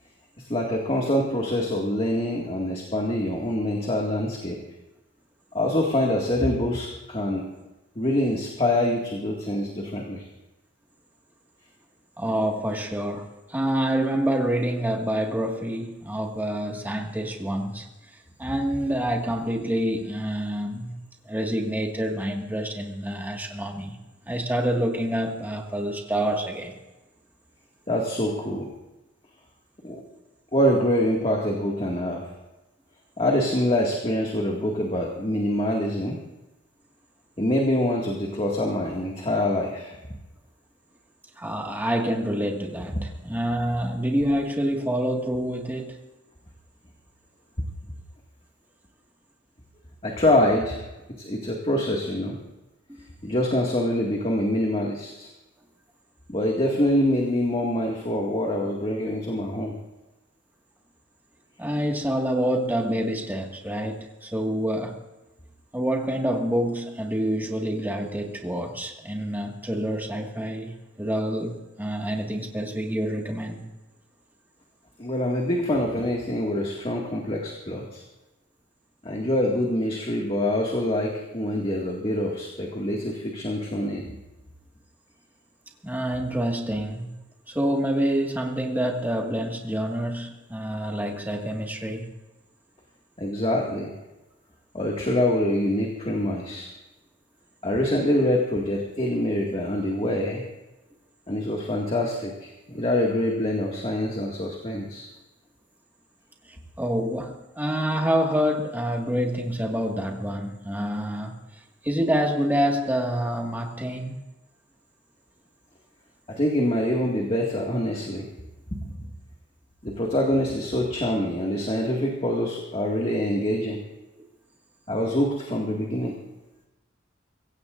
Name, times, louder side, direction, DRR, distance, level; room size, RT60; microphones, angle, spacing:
voice 1, 0.5-4.6 5.5-7.4 8.0-10.2 27.9-28.6 29.8-30.0 30.5-32.2 33.2-36.2 37.4-40.0 50.0-50.8 51.2-52.3 53.2-55.3 56.3-59.7 75.0-78.0 79.0-84.0 93.2-93.9 94.7-96.7 97.6-100.4 101.3-105.1 116.3-118.3 119.8-123.8 124.9-126.1, left 1 dB, 30° left, -1 dB, 1.9 m, -25 dB
voice 2, 12.2-21.0 21.3-24.0 24.3-26.7 41.4-46.0 52.9-53.0 61.6-65.0 65.7-73.6 85.8-87.1 87.5-92.1 106.5-111.3 111.8-114.2 126.0-126.1, equal, 10° right, 1 dB, 1.8 m, -27 dB
24.0 x 16.0 x 2.5 m, 1.0 s
head